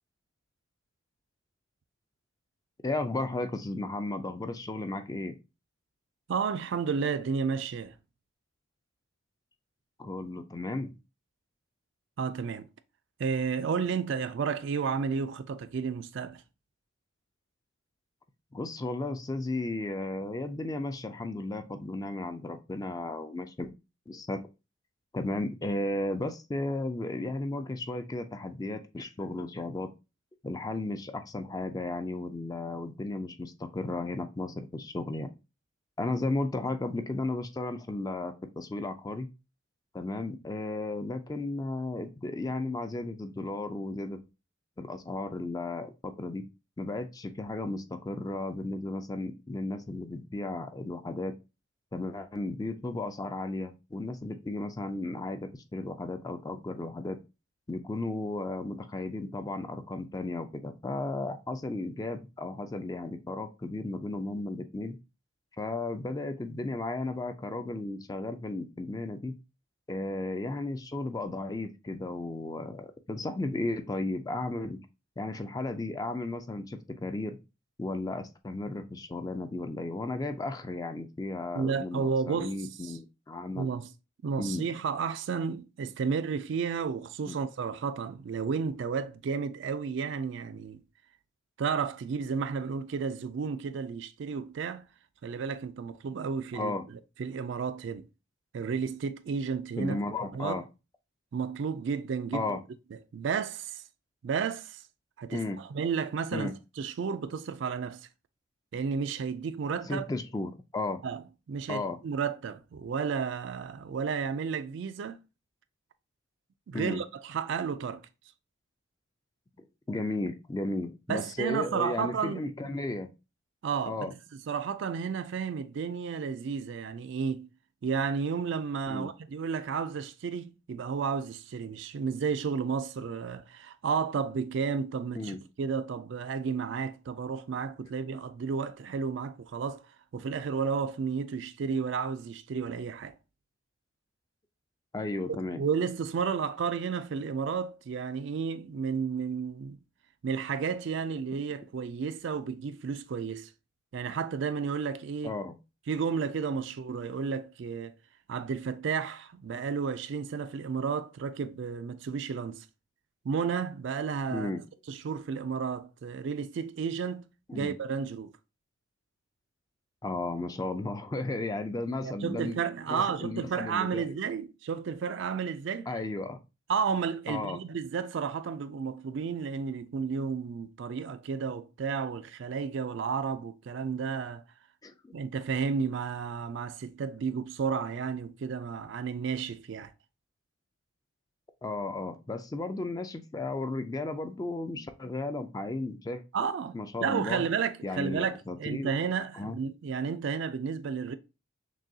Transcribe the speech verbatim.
ايه اخبار حضرتك يا استاذ محمد؟ اخبار الشغل معاك ايه؟ اه، الحمد لله الدنيا ماشية. كله تمام. اه، تمام. آه قول لي انت، إيه اخبارك ايه وعامل ايه وخططك ايه للمستقبل؟ بص والله يا استاذي، آه، هي الدنيا ماشيه الحمد لله، فضل ونعم من عند ربنا وماشيه بالستر. تمام. آه، بس آه، يعني مواجه شويه كده تحديات في الشغل وصعوبات. الحال مش احسن حاجه يعني، وال- والدنيا مش مستقره هنا في مصر في الشغل يعني. انا زي ما قلت لحضرتك قبل كده، انا بشتغل في ال- في التسويق العقاري. تمام. آه لكن آه يعني مع زياده الدولار وزياده الأسعار ال- الفترة دي، ما بقتش في حاجة مستقرة بالنسبة مثلا للناس اللي بتبيع الوحدات. تمام، بيطلبوا أسعار عالية، والناس اللي بتيجي مثلا عايزة تشتري الوحدات أو تأجر الوحدات بيكونوا آه، متخيلين طبعا أرقام تانية وكده، فحصل جاب أو حصل يعني فراغ كبير ما بينهم هما الاتنين. فبدأت الدنيا معايا أنا بقى كراجل شغال في ال- في المهنة دي. آه، يعني الشغل بقى ضعيف كده، وتنصحني بإيه طيب أعمل؟ يعني في الحالة دي أعمل مثلا شيفت كارير، ولا أستمر في الشغلانة دي، ولا إيه؟ وأنا جايب آخر يعني فيها لا، من هو مصاريف من بص. عمل. نص مم. نصيحة احسن استمر فيها، وخصوصا صراحة لو انت واد جامد قوي، يعني يعني تعرف تجيب زي ما احنا بنقول كده الزبون كده اللي يشتري وبتاع. خلي بالك انت مطلوب قوي في ال... آه. في الامارات هنا. الريل استيت ايجنت في هنا في الإمارات الامارات آه. مطلوب جدا جدا آه. جدا. بس بس مم. هتستحمل لك مثلا مم. ست شهور بتصرف على نفسك، لان مش هيديك ست مرتب. شهور آه. اه، مش هيديك آه. مرتب ولا ولا يعمل لك فيزا غير مم. لما تحقق له تارجت. جميل جميل، بس بس هنا إيه صراحة، يعني في إمكانية؟ اه آه. بس صراحة هنا فاهم الدنيا لذيذة يعني ايه. يعني يوم لما مم. واحد يقول لك عاوز اشتري، يبقى هو عاوز يشتري، مش مش زي شغل مصر. اه آه، طب بكام؟ طب ما تشوف مم. كده، طب اجي معاك، طب اروح معاك، وتلاقيه بيقضي له وقت حلو معاك وخلاص. وفي الاخر ولا هو في نيته يشتري، ولا عاوز يشتري، ولا اي حاجة. أيوه تمام. والاستثمار العقاري هنا في الامارات يعني ايه، من من من الحاجات يعني اللي هي كويسه وبتجيب فلوس كويسه. يعني حتى دايما يقول لك ايه، آه. في جمله كده مشهوره يقول لك آه، عبد الفتاح بقاله عشرين سنه في الامارات راكب آه، ماتسوبيشي لانسر. منى بقالها مم. ست شهور في الامارات ريل استيت ايجنت جايبه مم. رانج روفر. اه ما شاء الله. يعني ده يعني مثل، شفت ده الفرق؟ اه المثل شفت المثل الفرق اللي عامل جاي. ازاي؟ شفت الفرق عامل ازاي؟ ايوه. اه، هم ال- اه. البنات بالذات صراحة بيبقوا مطلوبين، لأن بيكون ليهم طريقة كده وبتاع، والخلايجة والعرب والكلام ده. أنت فاهمني، مع مع الستات بيجوا بسرعة يعني وكده، مع عن الناشف يعني. اه. اه بس برضو الناشف او الرجاله برضو مش شغاله ومحققين، شايف؟ اه، ما شاء لا، وخلي الله. بالك خلي يعني بالك أنت اساطير. هنا. اه. يعني أنت هنا بالنسبة للرجل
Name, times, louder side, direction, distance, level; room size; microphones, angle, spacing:
voice 1, 2.8-5.4 10.0-10.9 18.5-23.7 24.1-24.4 25.1-29.9 30.4-35.3 36.0-39.3 39.9-44.2 44.8-46.5 46.8-51.3 51.9-57.2 57.7-65.0 65.6-69.4 69.9-74.8 75.2-77.4 77.8-83.7 84.4-84.7 87.3-87.4 96.5-96.9 99.8-100.6 102.3-102.6 105.3-105.6 106.3-106.5 109.8-111.0 111.7-112.0 116.7-117.0 119.9-123.1 123.9-124.1 128.9-129.1 135.2-135.4 144.9-145.6 155.2-155.5 164.3-164.6 167.5-167.7 170.0-172.6 172.9-174.0 175.9-176.4 177.3-177.6 184.8-185.2 191.6-196.2 196.7-197.4 197.8-198.9 199.4-199.5, left 2 dB, 20° left, 0.3 m, -34 dB
voice 2, 6.3-7.9 12.2-12.7 13.2-16.4 81.5-82.5 82.8-83.0 83.5-83.9 84.2-90.8 91.6-94.9 95.2-96.7 97.2-98.0 98.5-100.0 100.3-100.6 101.3-102.4 102.9-103.8 104.2-104.8 105.2-108.1 108.7-110.1 111.0-115.2 116.7-118.0 121.1-122.4 123.6-127.5 127.8-139.9 140.1-143.1 145.5-149.8 150.2-153.5 153.9-155.3 155.9-157.9 158.3-162.7 163.2-164.5 164.9-167.3 167.5-168.3 172.0-175.9 176.7-184.4 185.1-189.9 196.3-201.2, right 6 dB, 60° right, 0.3 m, -32 dB
6.1 x 2.3 x 2.7 m
head